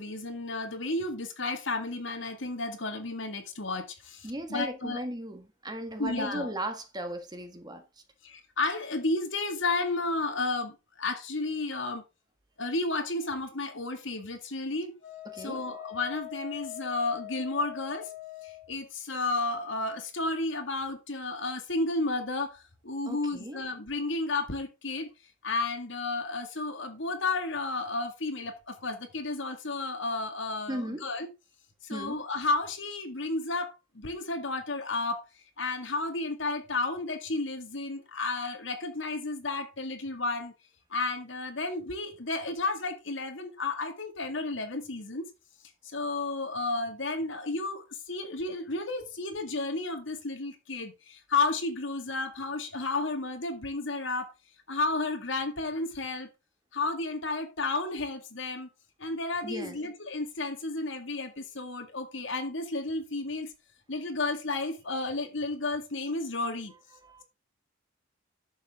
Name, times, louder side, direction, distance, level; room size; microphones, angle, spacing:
voice 1, 0.0-5.0 6.0-6.5 8.2-12.0 12.6-15.0 15.4-18.1 18.4-25.1 25.4-31.3 31.8-35.2 35.6-40.5 40.9-45.3 45.8-54.3 54.7-56.3 56.7-58.7 59.0-63.5 63.9-66.7, left 3 dB, 70° left, 2.1 m, -32 dB
voice 2, 4.2-7.8 15.3-15.6 23.1-23.6 30.7-31.1 31.9-32.2 59.4-59.8 67.0-67.2, right 1 dB, 20° right, 1.5 m, -37 dB
Wind instrument woodwind instrument, 15.0-18.7, left 17 dB, 20° left, 6.9 m, -43 dB
10.5 x 7.1 x 3.7 m
head